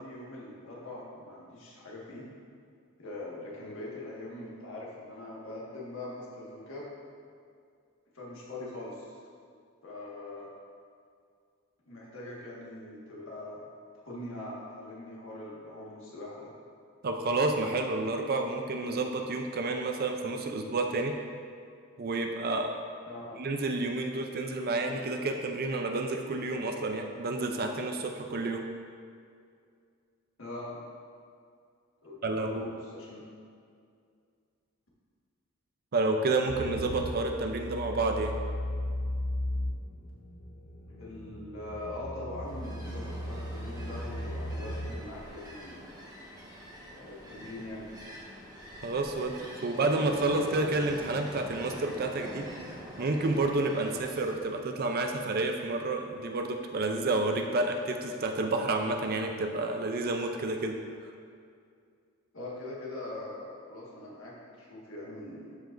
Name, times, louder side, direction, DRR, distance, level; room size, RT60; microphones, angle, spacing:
voice 1, 0.0-2.3 3.0-6.9 8.1-9.1 9.8-10.5 11.8-13.6 13.9-16.5 23.1-23.4 30.4-30.8 32.0-33.2 40.9-45.8 46.9-47.8 62.3-65.6, left 2 dB, 70° left, -5 dB, 1.6 m, -42 dB
voice 2, 17.0-21.1 22.0-22.7 23.4-28.6 32.2-32.7 35.9-38.3 48.8-52.5 53.0-60.8, right 2 dB, 45° right, 3 dB, 0.5 m, -30 dB
sound 1, 36.5-45.1, left 1 dB, 55° left, 0.7 m, -36 dB
Ocean, 42.3-54.5, equal, 20° right, 1.3 m, -46 dB
13.0 x 5.2 x 2.6 m, 2.3 s
head